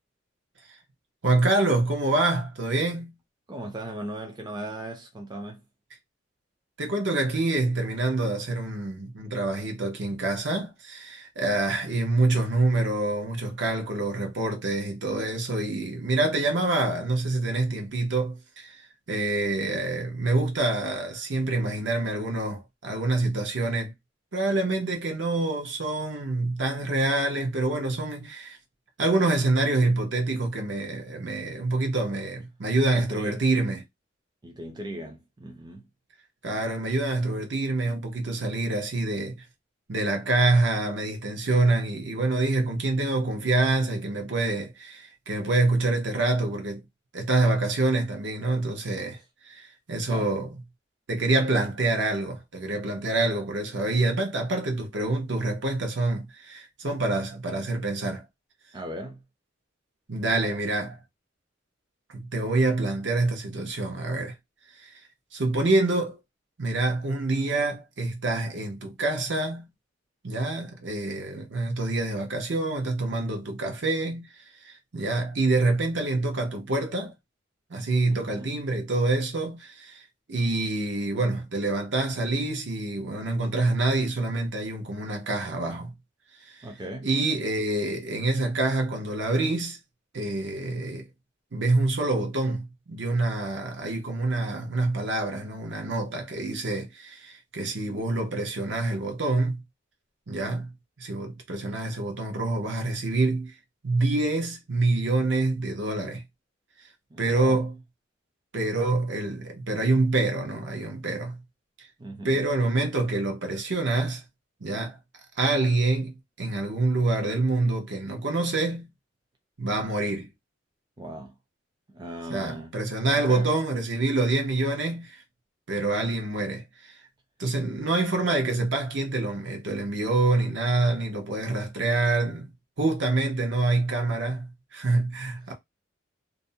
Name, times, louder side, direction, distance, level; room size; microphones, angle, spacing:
voice 1, 1.2-3.1 6.8-23.9 24.3-28.6 29.0-33.8 36.4-39.4 39.9-46.8 47.1-49.2 49.4-50.5 51.1-58.2 60.1-61.0 62.1-64.3 64.8-65.0 65.3-66.2 66.6-69.7 70.2-77.1 77.7-85.9 86.5-86.7 87.0-89.8 90.1-91.1 91.5-99.6 100.3-100.7 101.0-103.5 103.8-106.2 107.2-107.7 108.5-111.4 112.2-114.2 114.6-115.0 115.4-118.9 119.6-120.3 122.3-125.2 125.7-126.9 127.4-132.5 132.8-135.5, right 2 dB, 65° right, 0.8 m, -26 dB
voice 2, 3.5-5.6 32.9-33.4 34.4-35.8 50.1-50.3 58.7-59.2 78.1-78.5 86.6-87.1 107.1-107.6 112.0-112.4 121.0-121.3 121.9-122.8 123.1-123.5 135.5-135.6, right 1 dB, 20° right, 0.4 m, -38 dB
2.5 x 2.1 x 2.6 m
head